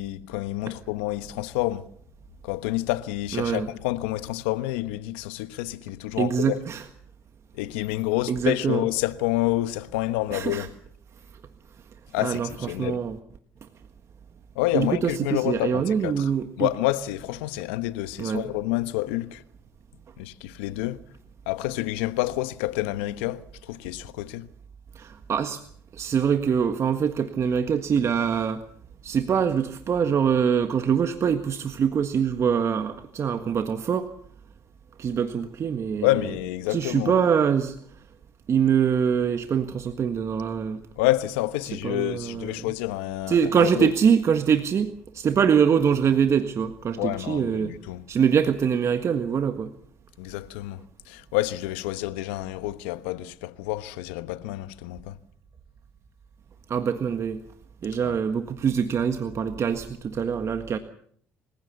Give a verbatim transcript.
il- quand il montre comment il se transforme, quand Tony Stark il cherchait à Ouais, comprendre comment il se transformait, il lui dit que son secret c'est qu'il est toujours en colère exact, et qu'il met une grosse pêche au exactement. serpent, au serpent énorme là-dedans. Ah, Ah c'est non, exceptionnel. franchement. Ouais, il y Et a du coup, moyen toi, que je me c'était le c'est retape un Iron de ces Man quatre. ou, ou Moi, moi c'est franchement c'est un des deux, c'est soit Ouais. Iron Man, soit Hulk. Je kiffe les deux. Après, celui que j'aime pas trop, c'est Captain America. Je trouve qu'il est surcoté. Ah, c- c'est vrai que, enfin, en fait, Captain America, tu sais, il a. C'est pas, je le trouve pas, genre, euh, quand je le vois, je sais pas, époustouflé quoi. Si je vois, tu sais, un combattant fort qui se bat avec son bouclier, Ouais, mais. mais Tu sais, je suis exactement. pas. euh, Il me. Je sais pas, il me transcende pas, il me donnera. Ouais, c'est ça. En fait, si C'est pas. je, si je devais choisir un, Tu sais, un quand j'étais héros. petit, quand j'étais petit, c'était pas le héros dont je rêvais d'être, tu vois. Quand j'étais Ouais, petit, non, pas euh, du tout. j'aimais bien Captain America, mais voilà quoi. Exactement. Ouais, si je devais choisir déjà un héros qui a pas de super pouvoir, je choisirais Batman, hein, je te mens pas. Ah, Batman, bah oui. Déjà, euh, beaucoup plus de charisme, on parlait de charisme tout à l'heure. Là, le charisme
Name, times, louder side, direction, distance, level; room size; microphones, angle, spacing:
voice 1, 0.0-1.9 2.4-6.6 7.5-10.7 12.1-13.0 14.5-16.3 16.6-19.4 20.2-21.0 21.5-24.5 36.0-37.1 41.0-43.9 47.0-48.0 50.2-55.2 58.0-58.2, left 17 dB, 90° left, 1.1 m, -28 dB
voice 2, 3.3-3.7 6.2-6.8 8.3-8.8 10.3-10.7 12.2-13.2 14.7-16.7 18.2-18.5 24.9-25.6 25.9-28.6 29.0-34.1 35.0-36.1 36.7-38.0 38.5-40.8 41.8-42.7 43.3-47.7 48.1-49.7 56.7-57.4 57.8-60.8, right 7 dB, 50° right, 1.6 m, -24 dB
28.0 x 16.0 x 7.0 m
supercardioid pair, 65°, 6 cm